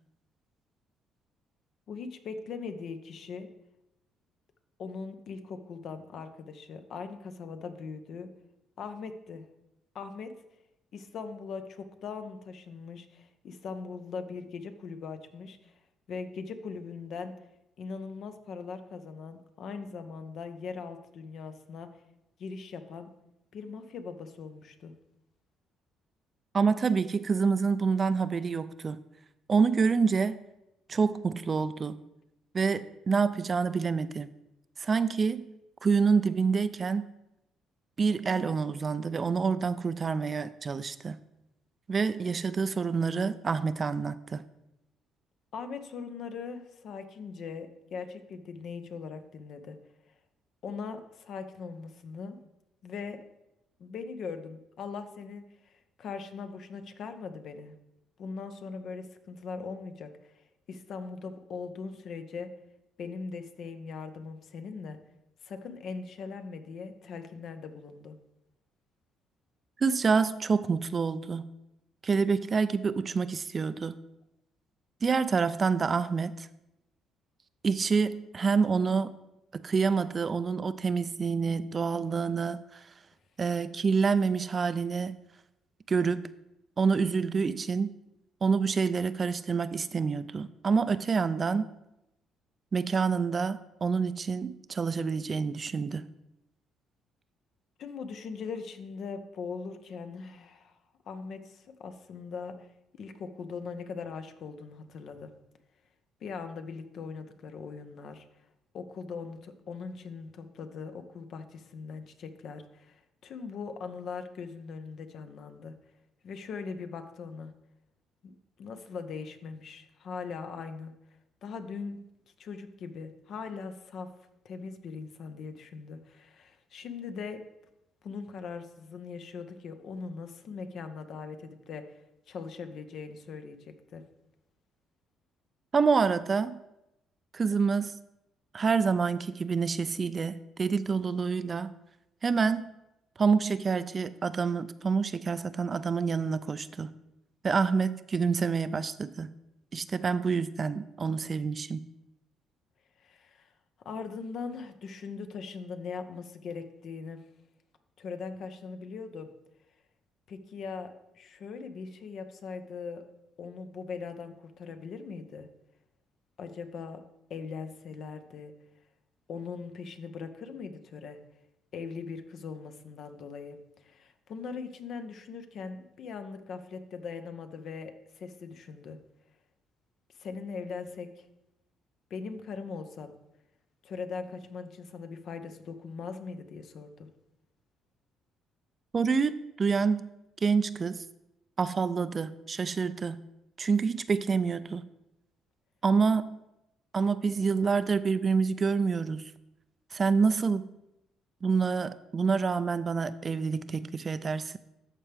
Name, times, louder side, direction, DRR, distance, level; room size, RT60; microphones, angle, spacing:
voice 1, 1.9-3.5 4.8-8.3 8.8-9.5 9.9-10.3 10.9-15.7 16.1-17.3 17.8-21.9 22.4-23.1 23.5-24.9 45.5-49.8 50.6-52.4 52.8-53.2 53.8-57.7 58.2-62.5 63.0-65.0 65.4-68.2 97.8-100.7 101.1-102.6 103.0-105.3 106.2-108.3 108.7-115.7 116.2-117.5 118.2-118.3 118.6-120.9 121.4-122.0 122.4-124.1 124.4-127.4 128.0-131.8 132.3-134.0 153.0-153.5 153.8-157.2 158.0-159.3 160.3-163.0 163.4-165.5 166.4-167.0 167.3-168.5 169.3-171.2 171.7-179.0 180.2-181.3 182.1-183.1 183.8-187.1, left 5 dB, 65° left, 8 dB, 0.8 m, -40 dB
voice 2, 26.5-29.0 29.5-30.4 30.9-32.0 32.5-34.3 34.8-35.5 35.8-37.1 38.0-41.2 41.9-44.4 69.8-71.5 72.0-74.0 75.0-76.5 77.6-79.2 79.5-82.8 83.4-85.2 85.9-86.3 86.8-88.0 88.4-91.7 92.7-96.1 135.7-136.6 137.3-138.0 138.5-141.7 142.2-142.7 143.2-146.9 147.4-149.3 149.7-151.9 188.9-190.1 190.4-191.0 191.6-193.2 193.6-194.8 195.8-196.4 196.9-199.3 199.9-200.7 201.4-204.6, right 5 dB, 35° right, 14 dB, 0.4 m, -27 dB
13.5 x 4.5 x 3.4 m, 0.88 s
cardioid pair, 85°, 0 cm